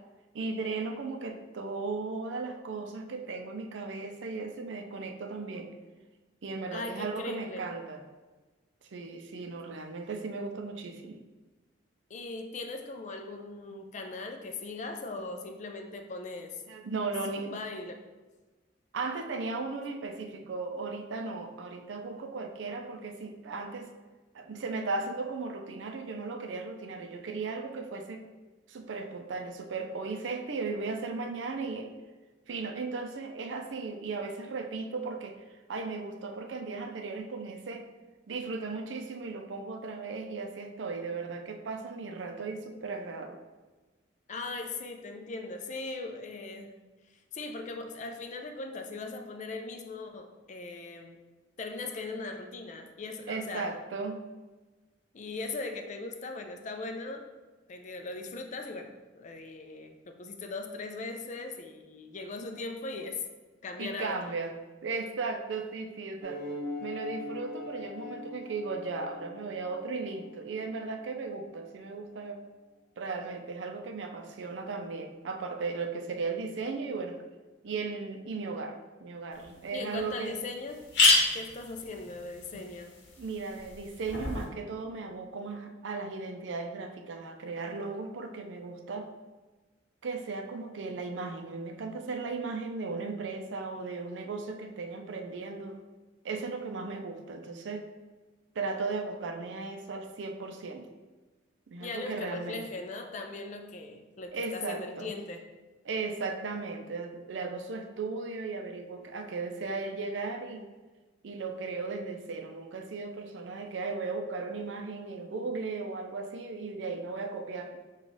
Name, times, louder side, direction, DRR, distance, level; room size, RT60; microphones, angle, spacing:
voice 1, 0.3-5.7 6.4-8.0 8.9-11.2 13.7-13.8 16.7-17.6 18.9-23.9 24.3-28.2 28.7-31.9 32.5-37.9 38.3-43.4 53.3-54.2 63.8-64.5 64.8-66.4 66.8-72.4 73.0-77.2 77.6-80.4 82.5-82.7 83.2-89.1 90.0-95.8 96.2-97.9 98.6-100.9 101.7-102.7 104.3-105.2 105.8-110.7 111.2-117.8, right 4 dB, 75° right, 6 dB, 0.5 m, -36 dB
voice 2, 6.7-7.6 12.1-16.6 17.3-18.0 44.3-46.7 47.3-51.2 51.6-53.7 55.1-57.2 57.7-63.2 63.6-64.3 79.7-80.9 81.3-82.9 101.8-105.5, left 3 dB, 40° left, 5 dB, 0.4 m, -39 dB
sound 1, 66.2-71.2, left 2 dB, 25° right, 1.4 m, -42 dB
sound 2, 79.4-79.5 79.9-80.0 80.3-80.4 80.7-84.5, left 3 dB, 70° left, 1.0 m, -29 dB
4.8 x 2.4 x 3.9 m, 1.2 s
head